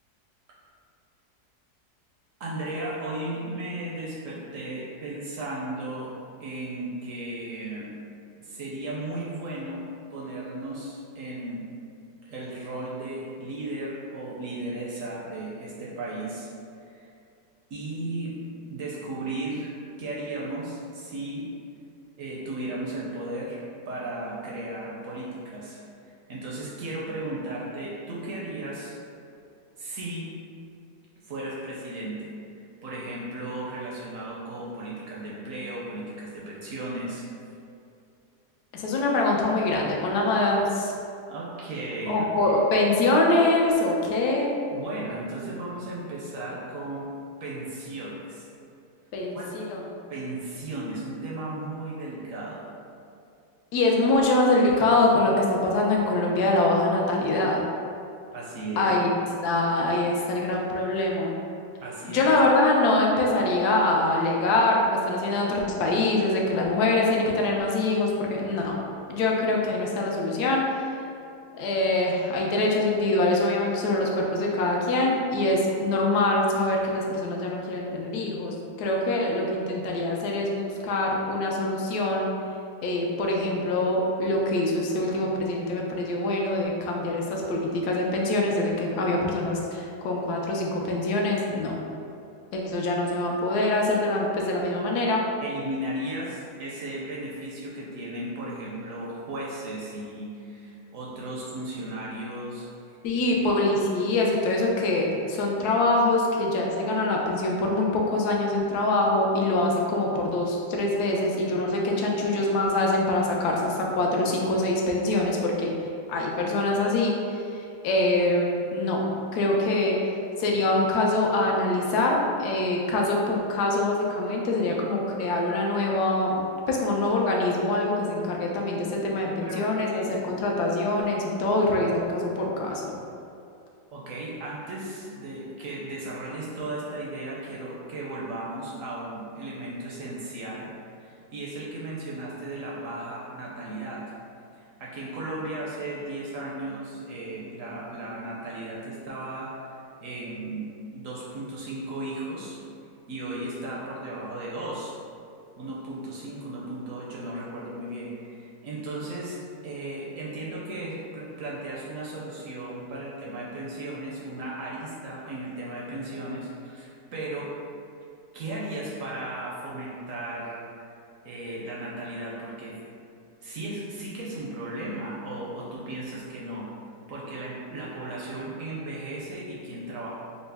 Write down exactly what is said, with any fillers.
Andrea, hoy me desperté pensando en que sería muy bueno ponernos en el rol de líder o lideresa de este país y descubrir qué haríamos si eh, tuviéramos el poder para crear políticas. Entonces quiero preguntarte, ¿tú qué harías si fueras presidente? Por ejemplo, relacionado con políticas de empleo, políticas de pensiones. Esa es una pregunta muy grande. Una más, ¿o, Ok, o pensiones o qué? bueno, entonces vamos a empezar con pensiones. Bueno, Pensión. pensiones, un tema muy delicado. Y es mucho más delicado con lo que está pasando en Colombia de la baja natalidad. Así es, Ahí está, ahí está el gran problema. así Yo la es. verdad no empezaría a alegar, como están haciendo en otros países, de que las mujeres tienen que tener más hijos, porque no, yo creo que ahí no está la solución. Eh, hay derechos individuales, obviamente, sobre los cuerpos de cada quien, y es normal saber que las personas ya no quieren tener hijos. Creo que lo que intentaría hacer es buscar una solución. Eh, por ejemplo, lo que hizo este último presidente me pareció bueno, de cambiar estas políticas de pensiones, desde que había personas con cuatro o cinco pensiones. No, eso ya no se va a poder hacer de la, pues, de la misma manera. ¿Eliminarías ese beneficio que tienen, por ejemplo, jueces y otros funcionarios? Sí, policías y todo eso, que son trabajos que ya se ganan la pensión por muy pocos años en trabajo y lo hacen como por dos, tres veces, y yo no sé qué chanchullos más hacen para sacarse hasta cuatro, cinco, seis pensiones, porque hay personas así. Eh, no, creo que sería un caso a analizar, eh, caso por caso básicamente, sería como crear una nueva, pues como un nuevo organismo, algo que se encargue también de este tema de pensiones, de hacer contrataciones y todo, y revisar caso por caso. Ok, antes de que desarrolles toda esta idea, quiero que volvamos a un elemento esencial y es el que mencionaste de la baja natalidad. Aquí en Colombia hace diez años eh, la, la natalidad estaba en dos punto cinco hijos y hoy está por debajo de dos, uno punto cinco, uno punto ocho, no recuerdo muy bien. Entonces, eh, entiendo que pl- planteas una solución para el tema de pensiones, una arista en el tema de pensiones, pero ¿qué harías para fomentar eh, la natalidad? Porque sí, es, sí que es un problema, o, o tú piensas que no, porque la, la población envejece y ¿quién trabaja?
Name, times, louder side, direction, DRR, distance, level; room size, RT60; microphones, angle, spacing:
voice 1, 2.4-6.1 6.4-7.9 8.4-11.6 12.3-16.5 16.9-17.1 17.7-18.4 18.7-21.5 22.2-29.0 29.8-30.3 31.3-37.3 41.3-42.6 44.7-47.1 47.4-48.5 49.3-49.5 50.1-52.6 58.3-59.0 61.8-62.3 95.4-103.0 103.4-103.5 124.7-124.8 129.3-130.0 133.9-140.7 141.0-144.2 144.6-152.6 153.1-155.0 155.6-167.5 168.3-171.0 171.2-172.8 173.4-176.7 177.1-180.1, right 1 dB, 70° right, -5 dB, 0.8 m, -35 dB
voice 2, 38.7-40.9 42.1-44.6 49.1-50.0 53.7-57.6 58.8-61.4 62.1-68.8 69.1-70.7 71.5-82.3 82.8-91.7 92.5-95.2 103.0-115.7 116.1-119.1 119.3-120.1 120.4-132.9, left 2 dB, 75° left, -1 dB, 1.1 m, -24 dB
3.8 x 2.0 x 3.3 m, 2.6 s
omnidirectional pair, 1.8 m